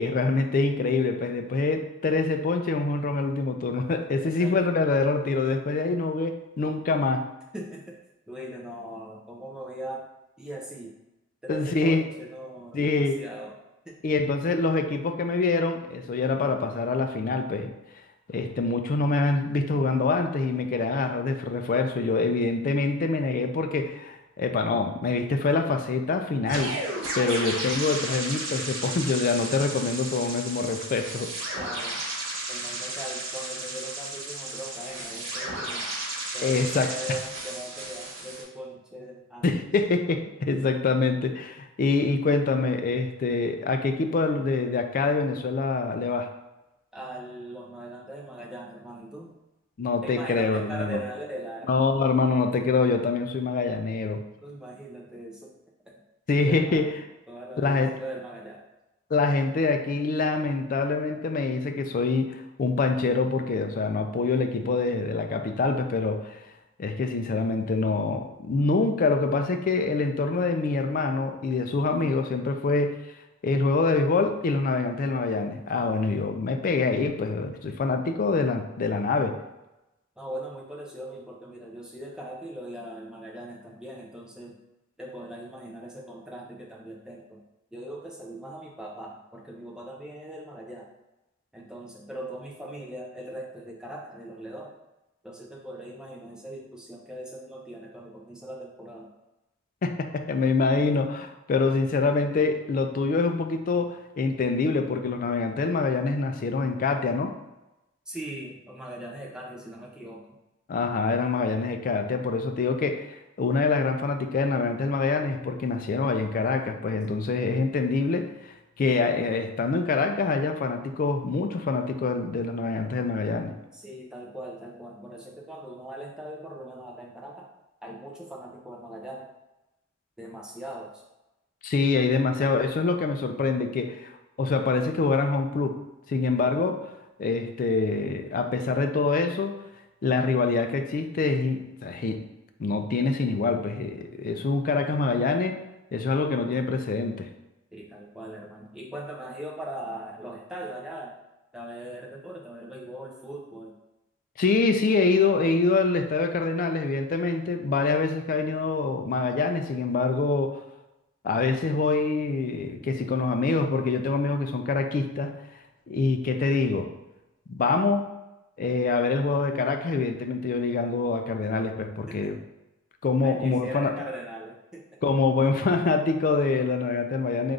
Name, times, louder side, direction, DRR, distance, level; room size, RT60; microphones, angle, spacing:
voice 1, 0.0-7.2 11.5-12.0 12.7-13.2 14.0-17.7 18.3-26.8 27.1-31.6 36.4-36.9 39.4-46.3 49.8-51.0 51.7-54.2 56.3-56.9 57.6-58.0 59.1-66.4 66.8-73.0 73.4-79.4 99.8-107.3 110.7-113.1 113.4-118.5 118.8-123.5 131.6-134.1 134.4-135.8 136.1-136.8 137.2-139.6 140.0-142.2 142.6-145.6 145.9-147.3 154.4-160.6 161.2-165.3 165.9-166.9 167.5-168.1 168.6-172.4 173.0-173.9 175.0-177.5, left 4 dB, 45° left, 6 dB, 0.3 m, -25 dB
voice 2, 4.2-4.6 7.5-8.0 8.3-10.1 10.4-10.9 11.4-13.6 13.8-14.1 31.5-32.0 32.5-35.9 36.3-39.5 46.9-49.3 50.0-51.7 54.4-55.5 55.9-56.0 56.4-56.8 57.3-58.6 77.7-77.8 80.2-84.6 85.0-87.4 87.7-90.9 91.5-94.7 95.2-99.1 108.1-110.4 123.7-127.5 127.8-129.3 130.2-131.0 147.7-151.2 151.5-153.7 172.1-172.3 173.2-175.0, right 1 dB, 5° right, -3 dB, 0.6 m, -40 dB
sound 1, 26.5-38.4, right 2 dB, 70° right, 1.1 m, -34 dB
3.3 x 2.4 x 3.8 m, 0.95 s
head